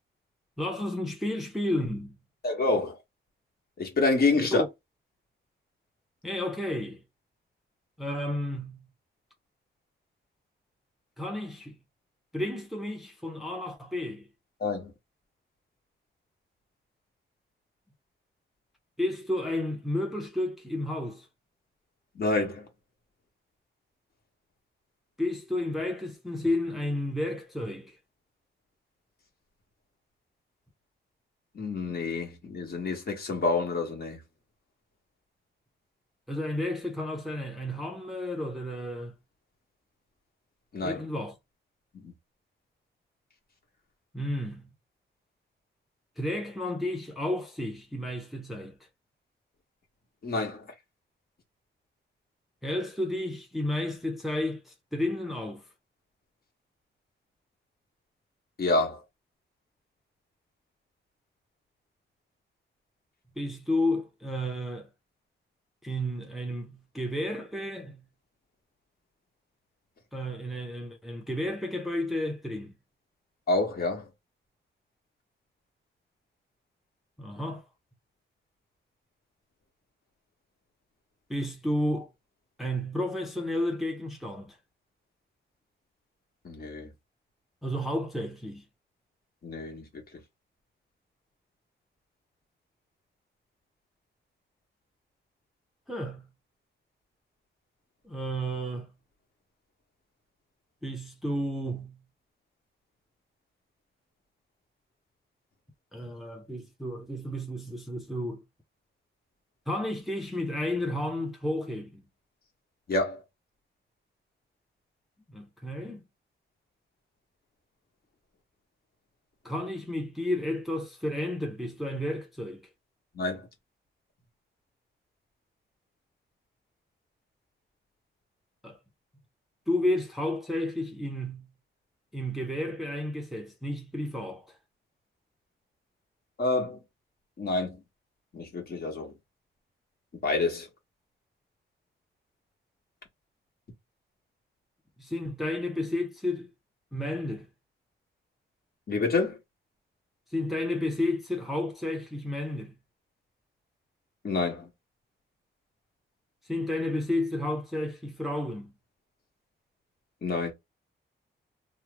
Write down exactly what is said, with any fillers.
Lass uns ein Spiel spielen. Ja, go. Ich bin ein Gegenstand. Hey, okay. Ähm, kann ich, bringst du mich von A nach B? Nein. Bist du ein Möbelstück im Haus? Nein. Bist du im weitesten Sinn ein Werkzeug? Nee, also nee, ist nichts zum Bauen oder so, nee. Also ein Werkzeug kann auch sein, ein, ein Hammer oder äh, Nein. irgendwas. Hm. Trägt man dich auf sich die meiste Zeit? Nein. Hältst du dich die meiste Zeit drinnen auf? Ja. Bist du äh, in einem Gewerbe, äh, in einem, einem Gewerbegebäude drin? Auch, ja. Aha. Bist du ein professioneller Gegenstand? Nee, Also hauptsächlich. nee, nicht wirklich. Hm. Äh, bist du, äh, bist du, bist du, bist du, bist du, bist du, bist du, kann ich dich mit einer Hand hochheben? Ja, Okay. Kann ich mit dir etwas verändern? Bist du ein Werkzeug? nein, Du wirst hauptsächlich in, im Gewerbe eingesetzt, nicht privat. äh, nein, nicht wirklich. Also beides. Sind deine Besitzer Männer? Wie bitte? Sind deine Besitzer hauptsächlich Männer? Nein, Sind deine Besitzer hauptsächlich Frauen? nein,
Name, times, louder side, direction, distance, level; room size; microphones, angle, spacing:
voice 1, 0.6-2.2 4.4-4.7 6.2-7.0 8.0-8.9 11.2-11.8 12.3-14.3 19.0-21.3 25.2-28.0 36.3-39.2 40.8-41.3 44.1-44.7 46.2-48.8 52.6-55.6 63.4-64.9 65.8-68.0 70.1-72.7 77.2-77.6 81.3-82.1 82.6-84.6 87.6-88.6 95.9-96.3 98.0-98.9 100.8-102.0 105.9-108.4 109.7-112.0 115.3-116.0 119.4-122.7 128.6-128.8 129.7-131.5 132.1-134.5 145.0-146.5 146.9-147.5 150.3-152.7 156.4-158.7, left 1 dB, ahead, 0.6 m, -32 dB
voice 2, 2.4-3.0 3.8-4.6 14.6-14.9 22.1-22.7 31.5-34.2 40.7-41.0 41.9-42.1 50.2-50.7 58.6-59.0 73.5-74.1 86.4-86.9 89.4-90.0 112.9-113.2 123.1-123.5 136.4-136.8 137.4-137.8 138.3-139.1 140.2-140.7 148.9-149.4 154.2-154.7 160.2-160.5, left 3 dB, 50° left, 1.2 m, -28 dB
3.1 x 2.0 x 3.3 m
wide cardioid pair, 150°, 20 cm